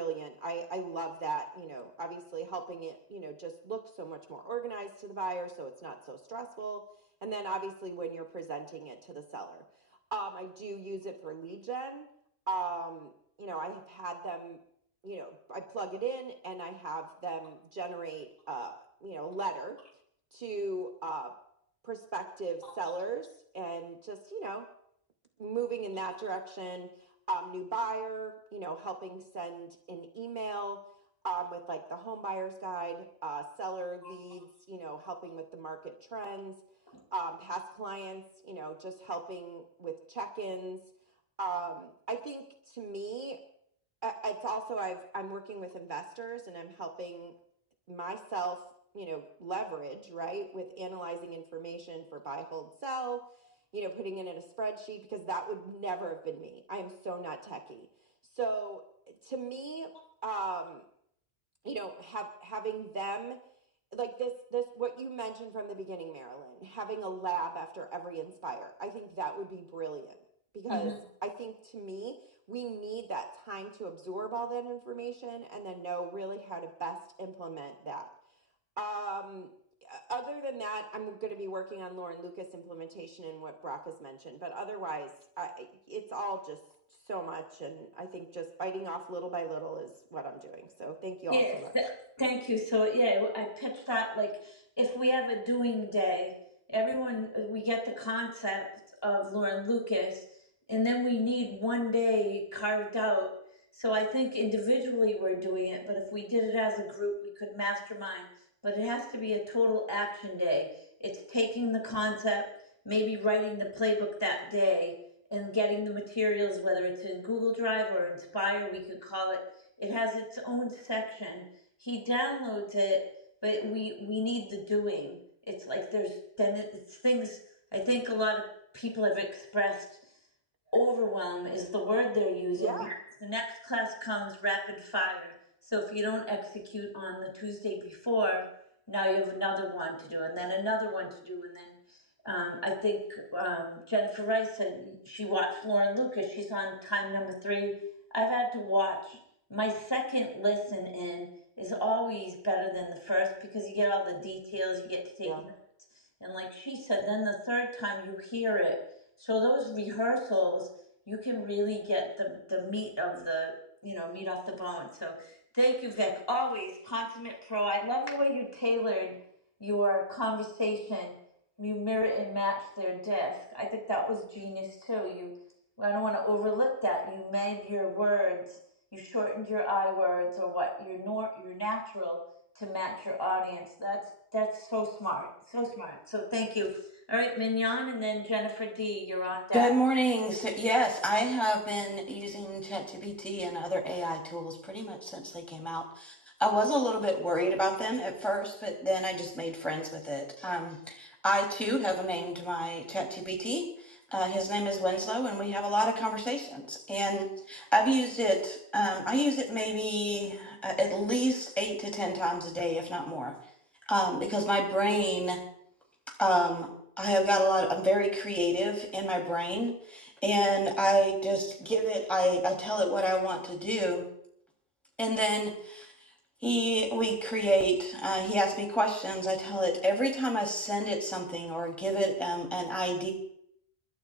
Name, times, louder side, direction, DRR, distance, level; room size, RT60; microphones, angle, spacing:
voice 1, 0.0-6.8 7.2-9.6 10.1-12.1 12.5-13.1 13.4-14.6 15.0-19.8 20.3-21.3 21.8-23.3 23.5-24.6 25.4-30.8 31.2-36.6 37.1-40.8 41.4-43.4 44.0-47.3 47.9-48.6 48.9-53.2 53.7-57.9 58.3-58.8 59.2-59.9 60.2-60.8 61.6-63.4 63.9-70.2 70.5-70.9 71.2-72.2 72.5-78.1 78.8-79.5 79.8-85.1 85.4-86.6 87.1-91.7 132.6-132.9 155.2-155.4, right 3 dB, 50° right, 4 dB, 1.1 m, -38 dB
voice 2, 92.2-94.5 94.8-96.3 96.7-98.7 99.0-100.2 100.7-103.3 103.8-107.1 107.4-108.3 108.6-110.7 111.0-112.4 112.8-114.9 115.3-119.4 119.8-121.4 121.8-123.0 123.4-125.2 125.5-126.7 127.0-127.4 127.7-129.8 130.7-132.9 133.2-135.3 135.7-138.4 138.9-141.8 142.2-147.7 148.1-149.2 149.5-151.3 151.6-155.5 156.2-158.8 159.2-160.7 161.1-163.5 163.8-169.2 169.6-171.1 171.6-175.3 175.8-178.6 178.9-182.2 182.6-184.0 184.3-186.8 187.1-189.7, equal, 20° left, 0 dB, 2.8 m, -30 dB
voice 3, 189.5-196.1 196.4-213.3 213.9-215.4 216.2-216.7 217.0-224.0 225.0-225.9 226.4-233.1, equal, ahead, 0 dB, 3.3 m, -29 dB
29.0 x 12.5 x 2.5 m, 0.68 s
omnidirectional pair, 1.1 m